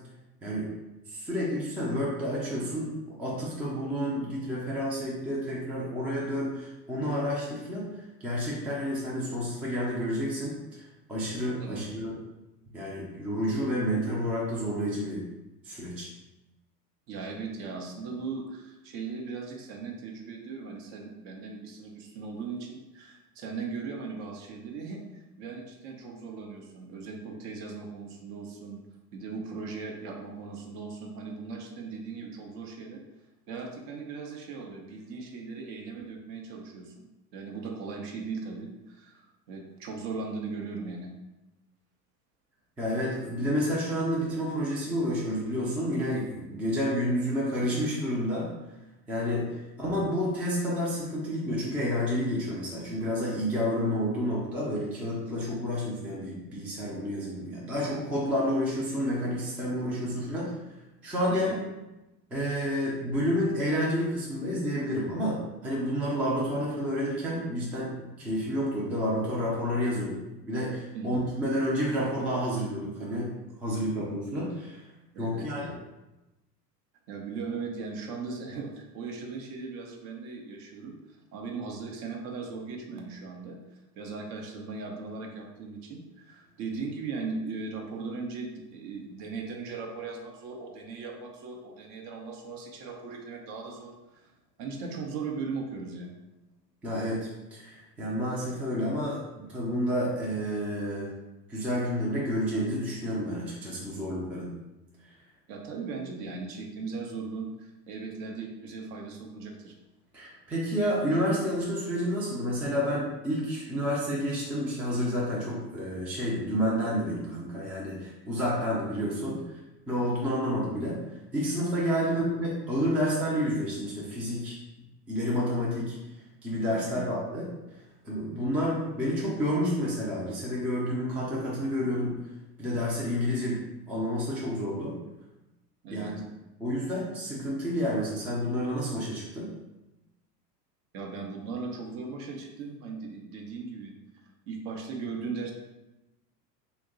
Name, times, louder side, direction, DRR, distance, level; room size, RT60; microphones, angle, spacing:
voice 1, 1.1-12.1 12.7-15.3 15.6-16.1 42.8-48.5 49.1-60.5 61.0-61.6 62.3-73.3 73.6-74.8 75.2-75.6 96.8-101.1 101.5-104.5 110.1-119.4 119.9-121.0 121.3-124.6 125.1-126.0 126.4-127.5 128.0-132.2 132.6-135.0 135.9-136.1 136.6-139.5, equal, 5° right, -6 dB, 0.4 m, -30 dB
voice 2, 17.1-28.8 29.1-33.0 33.5-37.1 37.3-41.1 61.3-61.6 70.9-71.1 75.1-75.8 77.1-81.0 81.3-94.3 94.6-96.1 105.5-109.7 119.0-119.1 122.0-122.2 126.7-127.1 135.8-136.1 140.9-143.9 144.5-145.5, right 4 dB, 45° right, 1 dB, 0.8 m, -38 dB
2.8 x 2.2 x 3.7 m, 1.0 s
hypercardioid pair, 85°, 50 cm